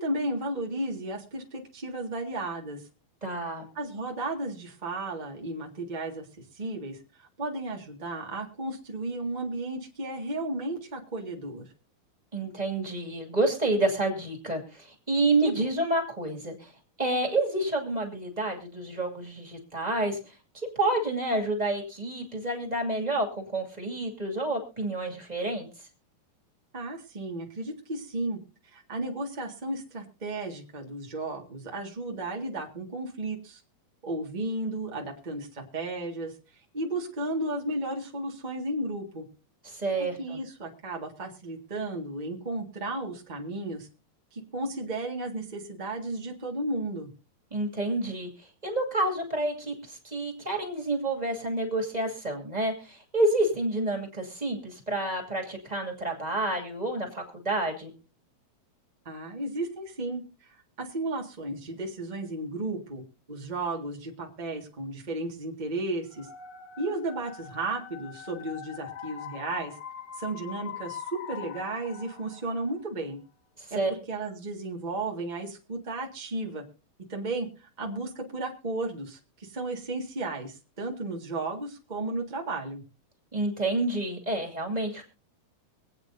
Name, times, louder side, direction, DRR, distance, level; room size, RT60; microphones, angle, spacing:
voice 1, 0.0-2.8 3.7-6.3 6.5-11.7 15.4-15.6 26.7-28.4 28.6-33.6 34.0-39.2 40.0-43.9 44.3-47.1 59.0-66.3 66.8-69.7 70.1-73.2 73.7-73.8 74.1-76.6 77.1-82.8, right 2 dB, 80° right, 0 dB, 0.4 m, -34 dB
voice 2, 3.2-3.7 12.3-16.7 17.0-20.2 20.5-25.7 39.6-40.4 47.5-48.3 48.6-57.9 73.7-73.9 83.3-85.0, right 2 dB, 15° right, 2 dB, 1.6 m, -29 dB
sound 1, 66.1-72.9, left 8 dB, 50° left, 3.0 m, -42 dB
24.5 x 8.7 x 2.7 m, 0.31 s
omnidirectional pair, 4.4 m